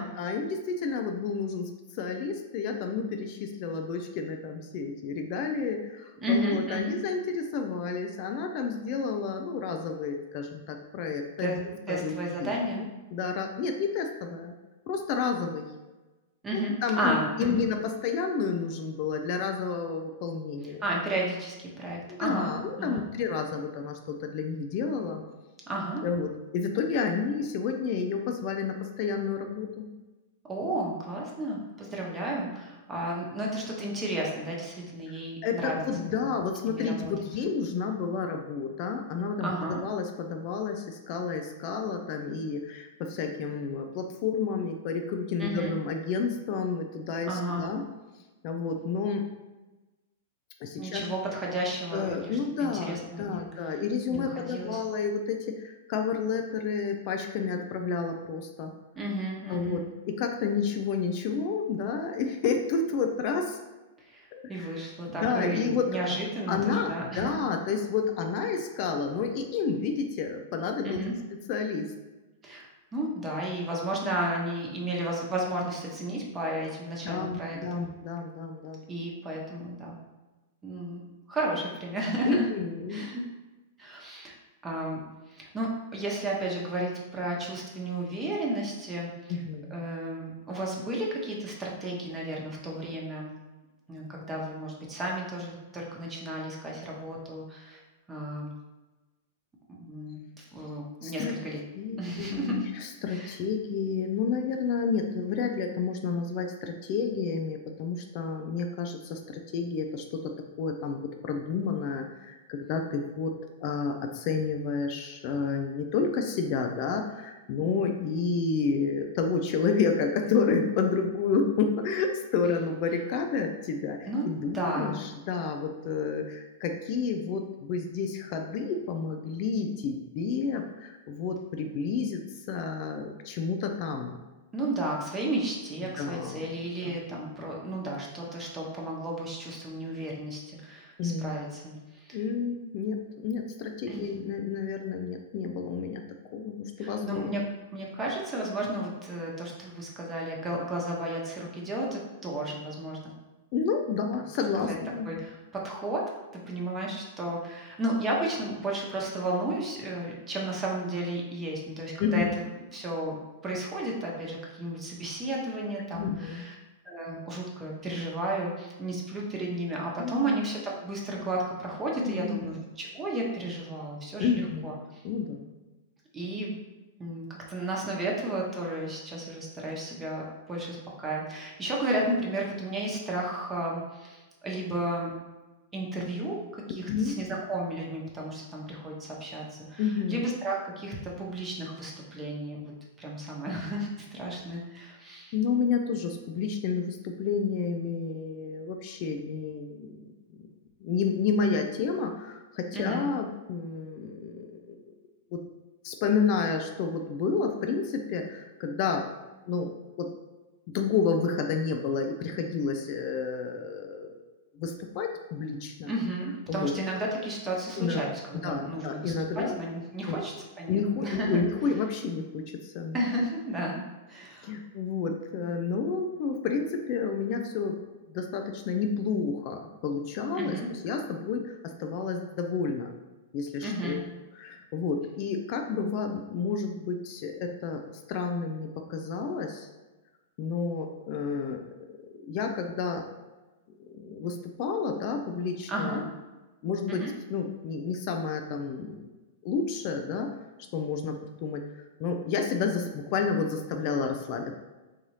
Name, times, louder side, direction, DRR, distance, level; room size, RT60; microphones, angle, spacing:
voice 1, 0.0-14.5 14.9-15.7 16.5-20.8 22.1-25.2 26.0-29.9 35.4-47.8 48.4-49.3 50.6-51.0 51.9-58.7 59.5-63.6 64.3-64.7 65.1-66.1 66.5-71.0 71.5-71.9 77.0-78.9 82.3-83.1 89.3-89.7 101.0-101.4 101.7-134.2 135.8-136.5 136.8-137.0 141.0-141.4 142.1-146.0 146.3-147.4 153.5-155.1 162.0-162.3 165.9-166.4 170.0-170.3 172.0-172.5 174.2-174.7 175.0-175.6 186.9-187.2 189.8-190.2 195.3-200.1 200.4-200.5 200.8-204.8 205.3-205.4 205.8-209.1 209.5-209.7 210.0-210.1 210.7-214.3 214.5-215.9 216.5-216.7 217.8-218.0 218.4-219.6 220.1-220.2 220.7-223.0 224.4-227.7 228.1-232.9 233.3-234.0 234.3-237.8 238.1-239.7 240.4-241.7 242.3-243.1 243.8-246.0 246.6-247.0 247.3-249.1 249.4-250.3 250.7-251.6 252.0-254.5, left 5 dB, 50° left, 4 dB, 0.4 m, -30 dB
voice 2, 6.2-6.9 11.4-11.6 11.9-12.8 16.4-17.6 20.6-22.5 22.8-23.0 25.7-26.0 30.5-35.8 36.2-36.3 36.7-37.1 39.4-39.8 45.4-45.7 47.3-47.7 50.8-53.5 54.1-54.8 58.9-59.8 64.0-67.3 70.8-71.1 72.4-77.9 78.9-79.9 80.6-81.0 81.3-82.5 82.9-83.2 83.8-84.3 84.6-85.0 85.3-89.4 89.7-93.3 93.9-97.8 98.1-98.5 99.7-101.6 102.0-102.7 103.1-103.3 124.1-125.1 134.5-142.2 143.9-144.1 146.8-147.4 147.7-153.1 154.6-154.8 155.0-156.1 156.5-162.5 162.7-163.2 163.4-166.6 166.8-175.0 176.1-176.6 177.0-180.2 180.5-185.1 185.7-192.7 193.0-195.3 202.7-203.1 215.8-221.4 222.9-223.8 224.1-224.5 230.3-230.7 233.6-234.0 245.7-246.0 246.9-247.1, right 1 dB, 20° right, -3 dB, 1.0 m, -33 dB
3.9 x 2.6 x 3.1 m, 1.1 s
hypercardioid pair, 110°, 0 cm